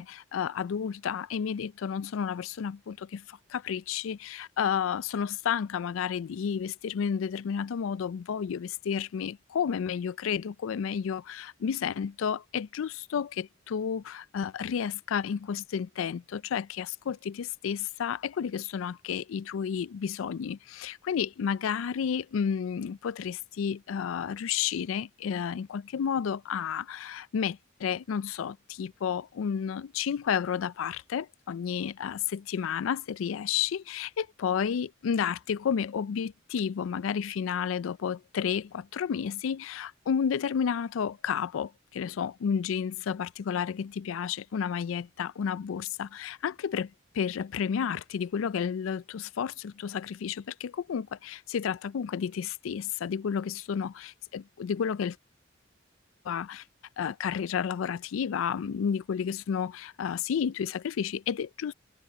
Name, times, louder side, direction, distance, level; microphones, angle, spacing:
voice 1, 0.0-55.2 56.2-56.6 57.0-61.7, left 7 dB, 80° left, 0.4 m, -31 dB
head